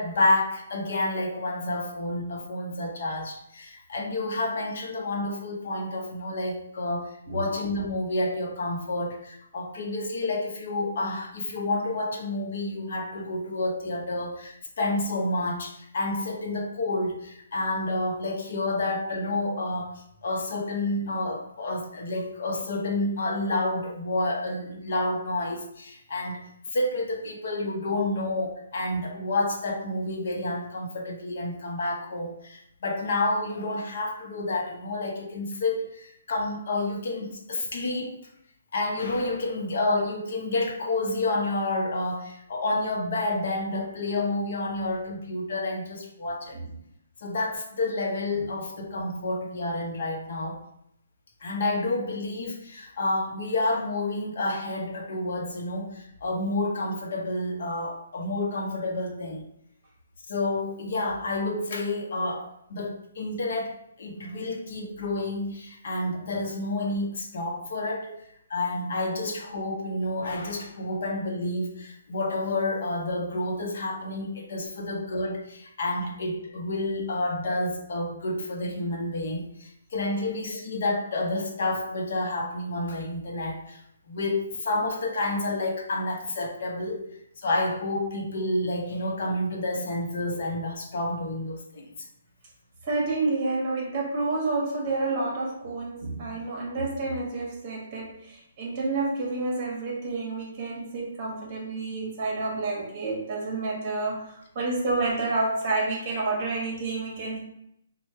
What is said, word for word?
back again, like once our phone our phones are charged. And you have mentioned the wonderful point of, you know, like uh, watching the movie at your comfort. Or previously, like if you uh, if you want to watch a movie, you had to go to a theater, spend so much, and sit in the cold, and uh, like hear that, you know, uh, a certain uh, uh, like a certain uh, loud vo- uh, loud noise, and sit with the people you don't know and watch that movie very uncomfortably and come back home. But now you don't have to do that, you know, like you can sit, come, uh, you can s- sleep, and you know you can uh, you can get cozy on your uh, on your bed and uh, play a movie on your computer and just watch it. So that's the level of the comfort we are in right now. And I do believe uh, we are moving ahead towards, you know, a more comfortable uh, a more comfortable thing. So yeah, I would say uh, the internet, it will keep growing, and there is no any stop for it. And I just hope, you know, I just hope and believe whatever uh, the growth is happening, it is for the good, and it will uh, does uh, good for the human being. Currently, we see that uh, the stuff which are happening on the internet, with some of the kinds are like unacceptable. So I hope people, like, you know, come into their senses and uh, stop doing those things. Certainly, and with the pros also there are a lot of cons. I know understand as you have said that internet of giving us everything. We can sit comfortably inside our blanket. Doesn't matter what is the weather outside. We can order anything. We can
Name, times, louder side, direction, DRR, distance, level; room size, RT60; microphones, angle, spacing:
voice 1, 0.0-19.9 20.2-26.4 26.7-38.1 38.7-46.6 47.2-50.6 51.4-59.5 60.3-68.1 68.5-83.8 84.1-87.0 87.4-92.1, left 2 dB, 55° left, 0 dB, 0.9 m, -29 dB
voice 2, 92.8-107.4, right 3 dB, 35° right, -3 dB, 1.1 m, -29 dB
3.1 x 2.3 x 4.3 m, 0.76 s
hypercardioid pair, 160°, 0 cm